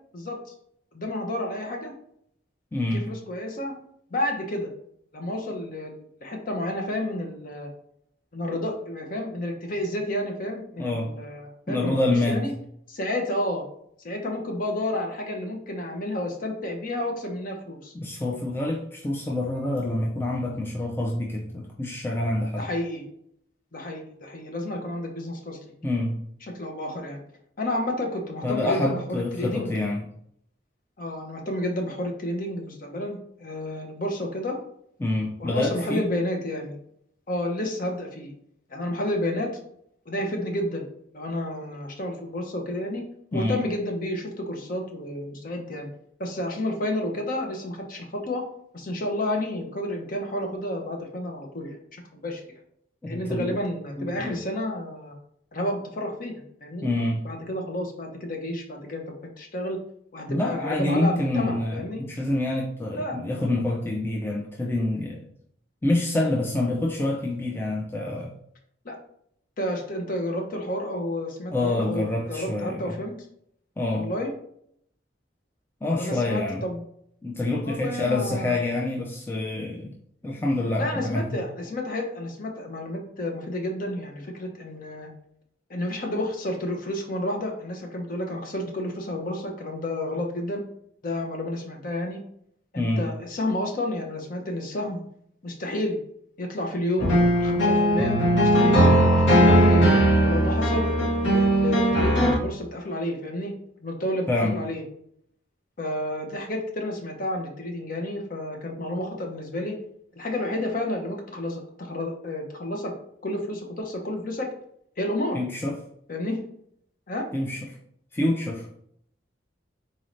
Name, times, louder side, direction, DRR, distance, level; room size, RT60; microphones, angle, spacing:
voice 1, 0.9-1.9 2.9-3.7 4.1-4.7 5.1-7.7 8.3-12.0 12.3-12.5 12.9-13.6 14.0-17.9 22.6-23.0 23.7-25.6 26.5-27.2 27.6-29.7 31.0-34.6 35.4-36.8 37.3-38.3 38.7-39.5 40.1-40.9 41.1-43.0 43.3-45.9 46.2-48.4 48.7-52.4 53.1-55.2 55.5-56.9 57.2-59.8 60.1-62.0 62.9-63.2 68.8-69.0 69.6-73.1 74.0-74.3 76.0-76.8 77.6-78.6 80.8-85.1 85.7-90.6 91.0-92.2 92.7-95.0 95.4-96.0 96.4-99.9 100.2-100.9 101.3-103.5 103.8-104.8 105.8-109.8 110.1-112.9 113.2-114.5 115.0-115.4 116.1-116.4 117.1-117.3, left 1 dB, 45° left, 2 dB, 0.7 m, -30 dB
voice 2, 2.7-3.0 10.8-11.1 11.7-12.5 17.9-22.6 25.8-26.2 28.4-30.1 35.0-36.1 43.3-43.6 53.0-53.6 54.0-54.4 56.8-57.2 60.3-65.3 65.8-68.4 71.5-73.0 73.8-74.1 75.8-76.6 77.2-79.9 80.2-81.4 92.8-93.0 104.3-104.6 115.3-115.8 117.3-117.6 118.1-118.7, left 2 dB, 10° left, -2 dB, 0.3 m, -27 dB
sound 1, 97.0-102.4, equal, 80° left, 1.2 m, -19 dB
3.9 x 2.6 x 3.1 m, 0.69 s
head